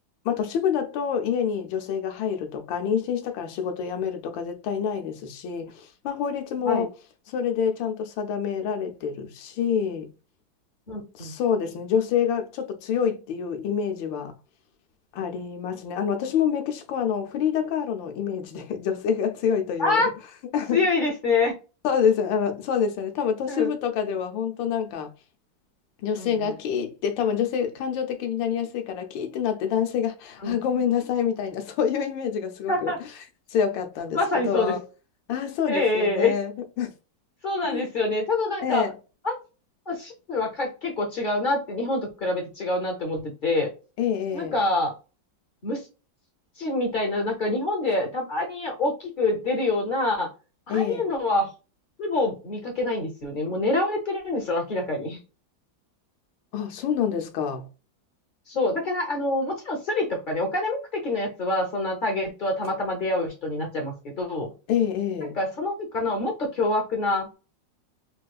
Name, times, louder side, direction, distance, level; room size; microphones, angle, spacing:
voice 1, 0.2-6.9 7.3-10.1 11.2-14.3 15.1-20.0 20.5-20.8 21.8-25.1 26.0-32.9 33.5-34.2 34.5-34.8 35.3-36.5 36.8-36.9 37.6-37.8 38.6-38.9 44.0-44.5 50.7-51.0 56.5-57.6 64.7-65.4, left 7 dB, 85° left, 1.4 m, -27 dB
voice 2, 10.9-11.3 19.8-20.1 20.7-21.5 23.5-23.7 26.2-26.5 30.4-30.6 32.7-33.0 34.1-34.8 35.7-36.4 37.4-38.8 39.2-39.3 39.9-43.7 44.3-44.9 45.6-45.9 46.6-50.3 50.7-51.5 52.0-55.2 58.5-64.5 65.3-67.4, left 2 dB, 60° left, 0.5 m, -26 dB
4.0 x 2.5 x 2.3 m
omnidirectional pair, 2.0 m